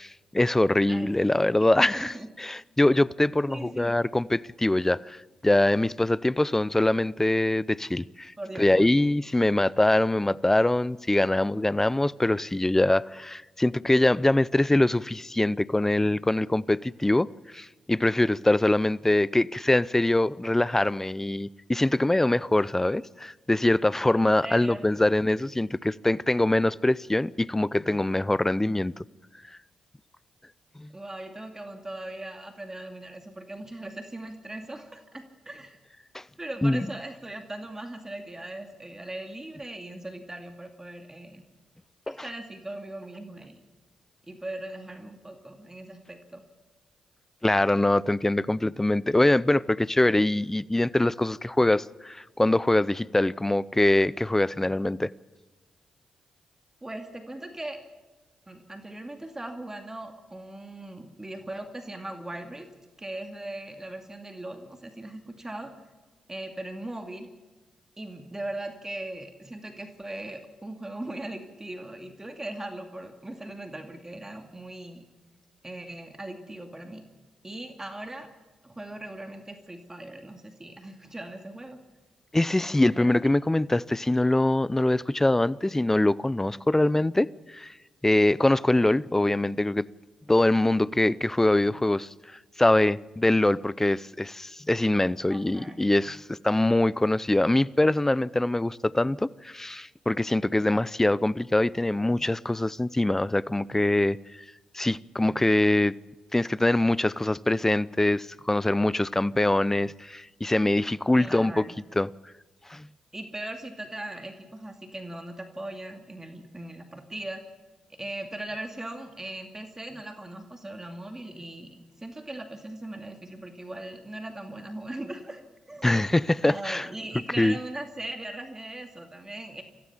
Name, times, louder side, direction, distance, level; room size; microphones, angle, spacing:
voice 1, 0.0-8.3 8.6-17.3 17.5-29.0 30.8-30.9 36.1-36.2 36.6-36.9 42.1-42.3 47.4-55.1 82.3-87.7 88.0-89.9 90.3-92.1 92.6-104.4 104.7-105.9 106.3-111.7 112.0-112.1 112.7-112.9 125.8-126.9 127.4-127.6, left 1 dB, 15° left, 0.6 m, -23 dB
voice 2, 1.6-2.3 3.5-3.9 8.4-8.9 24.2-24.9 30.9-35.8 36.4-41.4 42.1-43.6 44.3-46.4 56.8-57.8 58.5-62.7 63.0-65.7 66.3-67.3 68.0-75.0 75.6-77.1 77.4-78.3 78.6-81.8 82.9-83.1 95.3-95.8 111.2-111.8 113.1-117.4 118.0-125.4 125.7-125.9 126.5-129.6, right 1 dB, 20° right, 2.4 m, -39 dB
24.0 x 15.0 x 7.3 m
hypercardioid pair, 40°, 2 cm